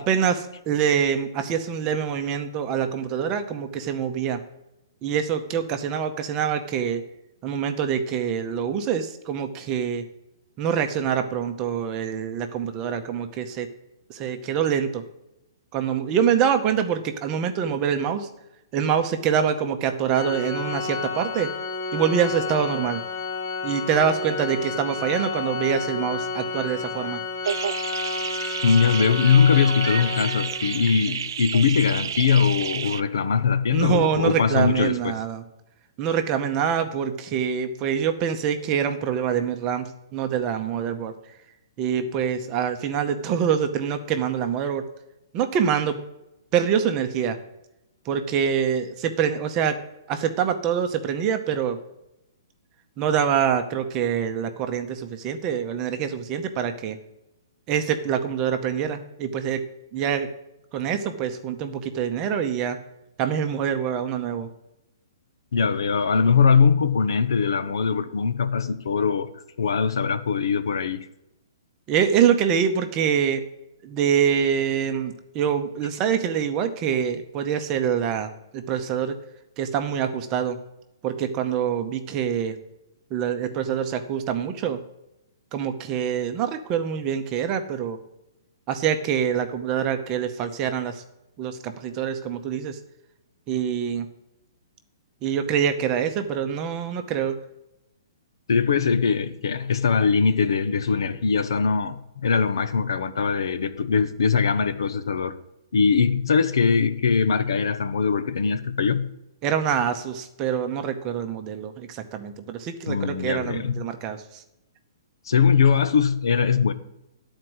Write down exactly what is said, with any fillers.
apenas le hacías un leve movimiento a la computadora, como que se movía. Y eso que ocasionaba, ocasionaba que al momento de que lo uses, como que no reaccionara pronto el- la computadora, como que se, se quedó lento. Cuando yo me daba cuenta porque al momento de mover el mouse, el mouse se quedaba como que atorado en una cierta parte y volvía a su estado normal. Y te dabas cuenta de que estaba fallando cuando veías el mouse actuar de esa forma. Ya veo, yo nunca había escuchado un caso así. ¿Y, y tuviste garantía o, o reclamaste a la tienda? No, o, no o pasa mucho reclamé después? nada. No reclamé nada porque pues yo pensé que era un problema de mi RAM, no de la motherboard. Y pues al final de todo se terminó quemando la motherboard. No quemando, perdió su energía. Porque se pre- o sea, aceptaba todo, se prendía, pero no daba, creo que la corriente suficiente o la energía suficiente para que este, la computadora prendiera. Y pues eh, ya con eso, pues junté un poquito de dinero y ya cambié mi motherboard a uno nuevo. Ya veo, a lo mejor algún componente de la motherboard, como un capacitor o, o algo se habrá jodido por ahí. Y e- es lo que leí porque de yo sabes que leí igual que podría ser la- el procesador que está muy ajustado porque cuando vi que la- el procesador se ajusta mucho como que no recuerdo muy bien qué era pero hacía que la computadora que le falsearan las, los capacitores como tú dices y, y yo creía que era eso pero no no creo. Sí, puede ser que, que estaba al límite de, de su energía, o sea, no era lo máximo que aguantaba de, de, de- de esa gama de procesador. ¿Y, y sabes qué, qué marca era esa motherboard que tenías que falló? Era una Asus, pero no recuerdo el modelo exactamente, pero sí que recuerdo Mm, que ya era la- veo. de la marca Asus. Según yo, Asus era, es bueno.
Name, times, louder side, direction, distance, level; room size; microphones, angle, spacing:
voice 1, 0.0-4.4 5.0-7.0 7.4-10.0 10.6-13.7 14.1-15.0 15.7-18.3 18.7-21.5 21.9-23.0 23.6-27.2 33.7-35.4 36.0-41.1 41.8-44.8 45.3-46.0 46.5-47.4 48.0-49.8 50.1-51.8 53.0-57.0 57.7-59.6 59.9-60.3 60.7-62.8 63.2-64.5 71.9-73.4 73.8-79.2 79.6-80.6 81.0-82.6 83.1-84.8 85.5-88.0 88.7-91.0 91.4-92.8 93.5-94.1 95.2-97.4 109.4-114.4, right 8 dB, 20° right, 0.7 m, -25 dB
Organ, 20.1-30.8, left 4 dB, 30° left, 1.1 m, -31 dB
sound 1, 27.4-33.0, right 8 dB, 60° right, 0.4 m, -30 dB
voice 2, 28.6-35.2 65.5-69.3 69.6-71.1 98.5-105.4 105.7-109.1 112.9-113.7 115.3-116.7, left 6 dB, 80° left, 0.8 m, -21 dB
11.0 x 4.5 x 7.9 m
hypercardioid pair, 170°, 2 cm